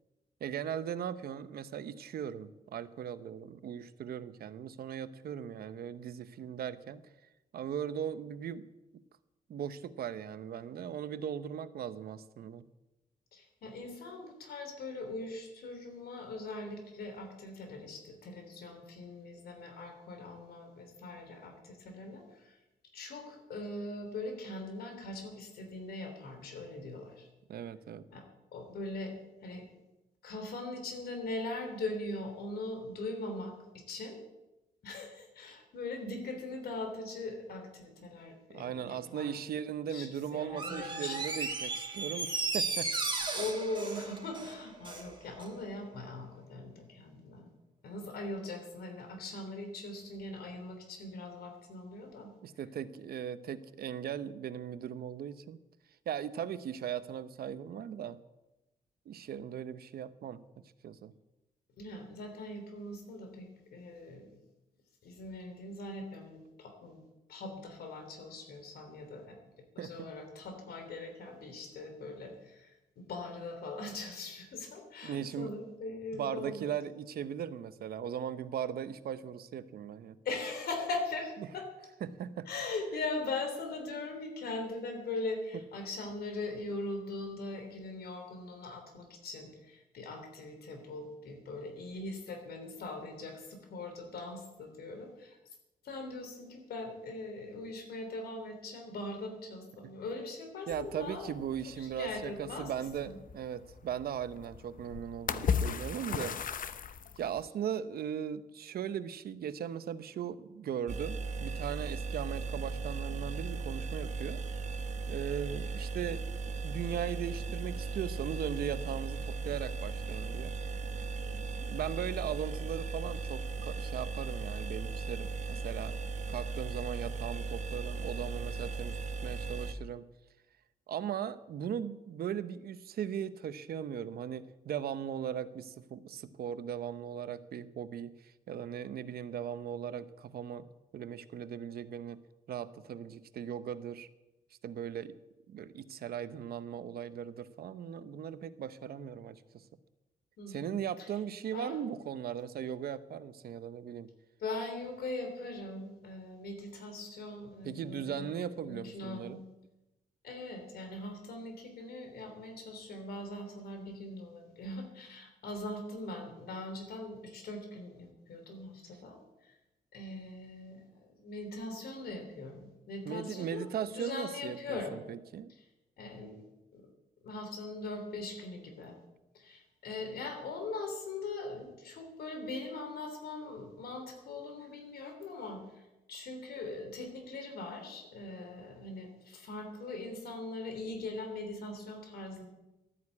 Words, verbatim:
Ya genelde ne yapıyorum? Mesela içiyorum, alkol alıyorum, uyuşturuyorum kendimi. Sonra yatıyorum yani böyle dizi film derken. Abi orada o bir bir boşluk var yani bende. Onu bir doldurmak lazım aslında. Ya insan bu tarz böyle uyuşturma özellikle aktiviteler işte televizyon, film izleme, alkol alma vesaire aktivitelerini çok e, böyle kendinden kaçmak istediğinde yaparmış öyle diyorlar. Evet, evet. Yani o böyle hani kafanın içinde neler dönüyor onu duymamak için böyle dikkatini dağıtıcı aktiviteler Aynen. e, Aslında iş yerinde yaparmış müdürüm olmasa iş yerinde de içmek istiyorum. Oo. Ay yok ya onu da yapma ya o kadarını da kendine. Ya nasıl ayılacaksın? Hani akşamları içiyorsun gene ayılmak için biraz vaktin alıyor da. İşte tek e, tek engel benim müdürüm olduğu için. Ya e, tabii ki iş hayatına bir saygım var da iş yerimde öyle bir şey yapmam açıkçası. Ya, zaten yapılmasına da pek e, izin verildiğini zannetmiyorum. Hani pu- pub'da falan çalışmıyorsan ya da hani özel olarak tatman gereken bir işte böyle barda falan çalışmıyorsan Ne sana da için pek izin bardakiler olmaz. içebilir mi mesela? O zaman bir barda iş başvurusu yapayım ben ya. Ya ben sana diyorum ki kendine böyle akşamları yorulduğunda günün yorgunluğunu atmak için bir aktivite bul, bir böyle iyi hissetmeni sağlayacak spordu, danstı diyorum. Sen diyorsun ki ben e, uyuşmaya devam edeceğim, barda mı çalışsam? Öyle bir şey Ya yaparsan tabii ki daha bu işin mutlu biraz yani şakası. Ben de nasılsın? evet, ben de halimden çok memnun olduğumu söyleyemem de. Ya aslında e, şöyle bir şey, geçen mesela bir şey o- gördüm. Bir tane eski Amerika başkanlarından biri bir konuşma yapıyor. E, işte dünyayı değiştirmek istiyorsanız önce yatağınızı toplayarak başlayın diyor. Ben böyle alıntıları falan çok ka- şey yaparım yani benimserim. Mesela kalktığım zaman yatağımı toplarım, odamı mesela temiz tutmaya çalışırım. Ama bunu böyle bir üst seviyeye taşıyamıyorum. Hani devamlı olarak bir sıfo- spor, devamlı olarak bir hobi ya da ne, ne bileyim devamlı olarak kafamı böyle meşgul edebilecek, beni rahatlatabilecek işte yogadır, işte böyle böyle içsel aydınlanma olaylarıdır falan. Bunla- Bunları pek başaramıyorum açıkçası. Senin Hmm. yaptığın bir şey var mı bu konularda? Mesela yoga yapar mısın ya da ne bileyim. Ben yoga yaparım, e, meditasyon e, Peki düzenli yapabiliyor mümkün musun ol. bunları? Evet, yani haftanın iki günü yapmaya çalışıyorum. Bazı haftalar bir gün de olabiliyor. Azalttım ben. Daha önceden üç dört gün yapıyordum haftada. Ee, meditasyon da yapıyorum. Medi- Meditasyonu meditasyonu düzenli nasıl yapıyorsun yapıyorum. peki? Ee, haftanın dört beş günü gibi. Ee, yani onun aslında çok böyle benim anlatmam mantıklı olur mu bilmiyorum ama çünkü teknikleri var. Ee, hani farklı insanlara iyi gelen meditasyon tarzları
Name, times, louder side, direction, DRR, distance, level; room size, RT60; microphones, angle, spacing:
voice 1, 0.4-7.0 7.5-8.7 9.5-12.7 27.5-28.1 38.5-43.2 52.4-55.6 56.1-58.2 59.1-60.4 60.8-61.1 69.8-70.1 75.0-75.5 76.1-80.2 82.0-82.5 100.7-106.4 107.2-114.4 115.1-116.2 116.6-120.5 121.6-125.9 126.3-129.0 129.2-130.0 130.9-140.7 140.9-142.2 142.5-144.1 144.6-145.2 145.5-149.6 150.5-154.1 157.6-159.4 173.0-175.5, right 9 dB, 80° right, 14 dB, 0.8 m, -38 dB
voice 2, 13.3-22.6 22.9-27.3 28.1-28.2 28.5-29.1 29.4-29.7 30.2-34.2 34.8-39.4 39.9-41.2 43.3-47.5 47.8-52.3 61.8-64.4 65.0-67.0 67.3-69.4 69.7-76.8 80.2-81.7 82.5-95.4 95.8-101.3 101.8-103.2 121.2-121.5 150.4-151.1 151.5-151.8 154.4-158.3 158.6-159.4 160.2-169.2 169.4-169.5 169.9-174.9 176.0-176.4 176.7-176.9 177.2-178.9 179.3-185.8 186.1-192.4, left 2 dB, 85° left, 5 dB, 3.3 m, -41 dB
Door, 40.5-45.1 45.4-45.5, right 3 dB, 30° right, 3.6 m, -35 dB
sound 1, 100.7-107.4, left 7 dB, 60° left, 0.8 m, -38 dB
sound 2, 110.9-129.7, right 4 dB, 50° right, 1.2 m, -37 dB
13.0 x 9.6 x 8.4 m, 1.0 s
cardioid pair, 80°, 16 cm